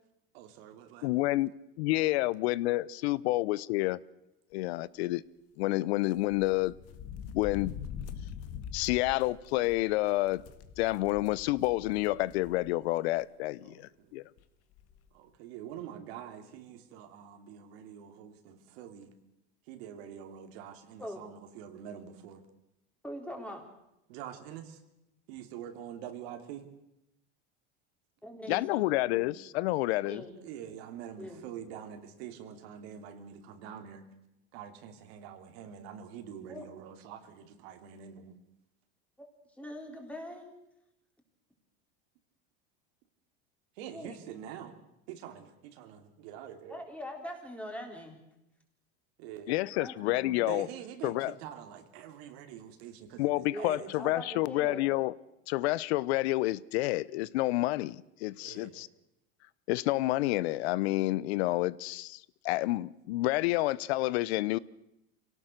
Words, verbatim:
Oh, sorry. What? what when yeah, when the Super Bowl was here, yeah, I did it. When it, when it, when the when Seattle played uh, Denver, when when Super Bowl was in New York, I did Radio Row that that year. Yeah. Okay. Yeah. One of my guys, he used to um, be a radio host in Philly. He did Radio Row. Josh Ennis. Oh. I don't know if you ever met him before. What are you talking about? Josh Ennis. He used to work on W I P. Yeah, I know who that is. I know who that is. Yeah, yeah, I met him in Philly down at the station one time. They invited me to come down there. Got a chance to hang out with him, and I know he do Radio Row, so I figured you probably ran into him. Sugar babe. He in Houston now. He trying to he trying to get out of there. That, yeah, I definitely know that name. Yeah, yeah, it says radio. He, he got kicked out of like every radio station. Well, because terrestrial radio, terrestrial radio is dead. It's no money. It's yeah. it's it's no money in it. I mean, you know, it's radio and television. New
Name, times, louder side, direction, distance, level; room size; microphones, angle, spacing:
voice 1, 0.3-1.2 13.6-14.2 15.1-19.1 19.7-22.4 24.1-24.8 25.3-26.7 30.4-34.0 34.5-38.4 43.8-44.8 45.1-46.7 49.2-49.5 50.4-54.2 58.4-58.9, right 9 dB, 75° right, 2.9 m, -45 dB
voice 2, 1.0-1.5 1.8-4.0 4.5-5.2 5.6-6.8 7.3-7.7 8.7-10.4 10.8-14.2 28.5-30.2 49.5-50.7 51.0-51.3 53.2-55.1 55.5-58.9 59.7-64.6, left 18 dB, 85° left, 0.7 m, -29 dB
sound 1, 6.1-12.8 13.2-13.3 14.4-14.5 14.7-15.0, left 8 dB, 50° left, 1.7 m, -44 dB
voice 3, 23.0-23.7 28.2-29.3 30.0-30.4 31.2-31.5 36.4-36.7 39.5-40.6 43.9-44.2 46.7-48.2 49.7-50.4 53.5-54.9, left 1 dB, 5° left, 3.7 m, -43 dB
25.5 x 17.5 x 6.5 m
supercardioid pair, 140°, 32 cm